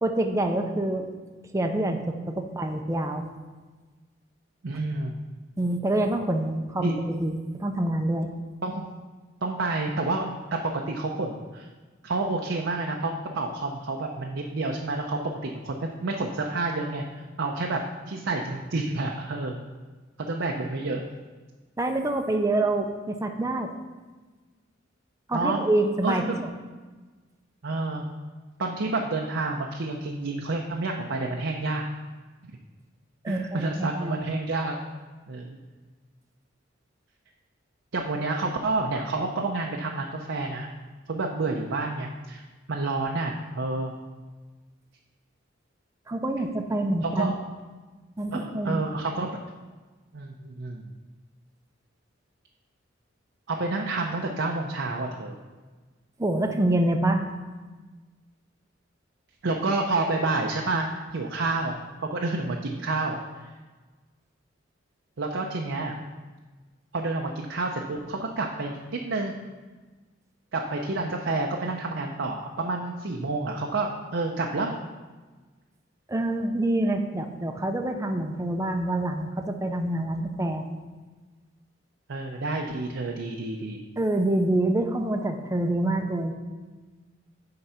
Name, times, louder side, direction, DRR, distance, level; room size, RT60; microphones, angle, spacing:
voice 1, 0.0-1.1 1.5-3.2 5.6-8.3 21.8-23.7 25.3-26.5 33.2-34.2 46.1-47.3 48.2-48.8 56.2-57.2 76.1-80.6 84.0-86.3, right 1 dB, 15° right, 4 dB, 0.5 m, -26 dB
voice 2, 4.6-5.1 6.8-7.0 8.6-8.9 9.4-11.7 12.0-17.0 17.4-17.8 18.1-19.6 20.2-21.0 25.3-25.6 26.0-26.4 27.6-28.0 28.6-31.8 33.3-34.8 35.3-35.6 37.9-40.7 41.1-42.4 42.7-43.9 47.0-47.4 48.3-49.4 50.1-50.8 53.5-55.4 59.4-63.5 65.2-65.9 66.9-69.3 70.5-74.8 82.1-83.8, right 3 dB, 70° right, 1 dB, 0.6 m, -29 dB
9.9 x 3.8 x 5.7 m, 1.3 s
head